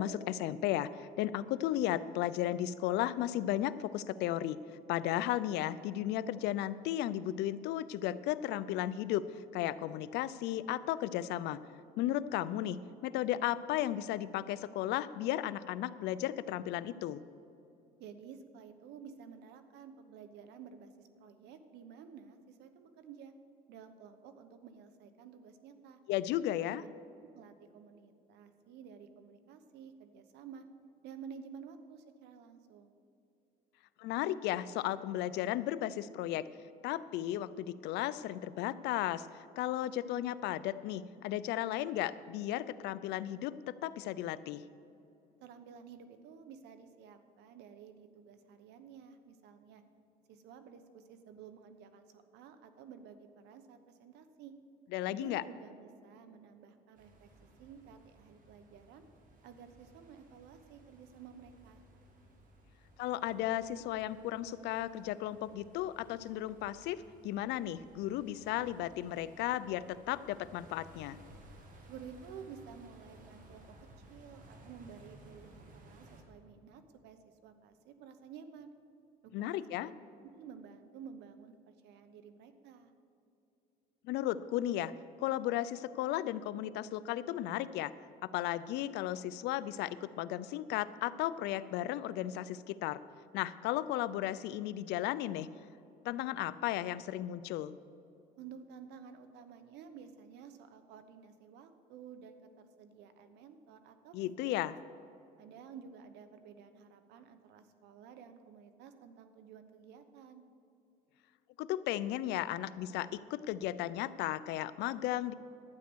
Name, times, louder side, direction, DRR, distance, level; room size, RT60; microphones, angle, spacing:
voice 1, 0.0-4.6 4.9-11.6 12.0-17.2 26.1-26.8 34.0-36.5 36.8-44.6 54.9-55.4 63.0-71.2 79.3-79.9 84.0-84.9 85.2-87.9 88.2-93.0 93.3-95.5 96.0-97.8 104.1-104.8 111.6-115.3, left 13 dB, 85° left, 16 dB, 0.5 m, -35 dB
voice 2, 18.0-23.3 23.7-26.0 26.6-26.9 27.3-30.6 31.0-32.9 45.4-49.8 50.3-54.5 55.1-57.3 57.6-59.0 59.4-61.8 71.9-73.7 74.1-78.7 79.2-79.9 80.2-82.9 98.4-104.7 105.4-110.4, right 7 dB, 85° right, 9 dB, 1.0 m, -52 dB
sound 1, 56.9-76.2, right 1 dB, 50° right, 2.2 m, -58 dB
12.0 x 9.4 x 6.2 m, 2.7 s
cardioid pair, 110°, 17 cm